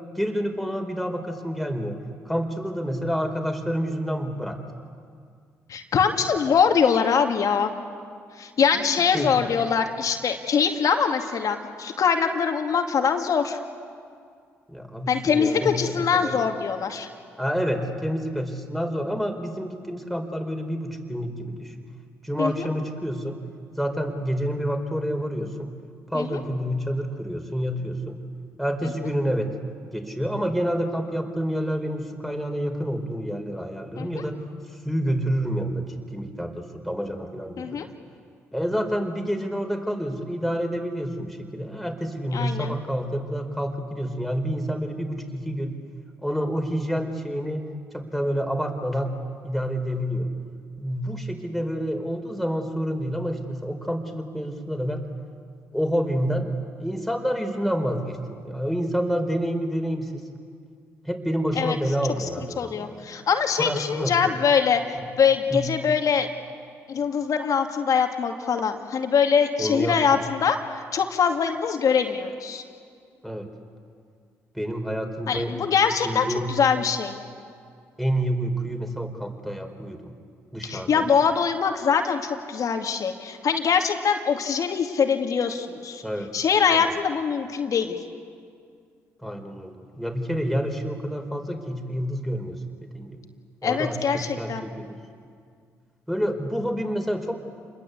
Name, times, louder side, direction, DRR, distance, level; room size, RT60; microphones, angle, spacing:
voice 1, 0.2-4.6 8.7-9.6 14.7-16.5 17.4-21.9 22.2-23.4 23.8-25.7 26.1-28.2 28.6-29.5 29.9-34.4 34.8-37.8 38.5-45.7 46.2-47.6 47.9-49.2 49.4-50.3 50.8-55.0 55.7-56.5 56.8-60.2 61.0-62.7 63.6-64.4 65.0-65.1 65.5-65.7 69.6-70.2 73.2-73.5 74.5-75.7 76.0-76.5 78.0-80.1 80.5-81.1 86.0-86.3 86.7-86.9 89.2-93.2 93.6-95.0 96.1-97.3, equal, ahead, 4 dB, 4.5 m, -28 dB
voice 2, 5.7-7.7 8.4-13.6 15.1-17.1 22.4-22.7 26.1-26.4 34.0-34.1 37.6-37.9 42.3-42.8 61.6-61.8 62.6-64.8 65.2-66.3 66.9-70.6 70.9-72.6 75.3-77.1 80.6-86.0 86.3-88.0 93.6-94.6, left 6 dB, 55° left, 5 dB, 2.3 m, -23 dB
28.0 x 21.5 x 8.4 m, 2.2 s
hypercardioid pair, 50°, 7 cm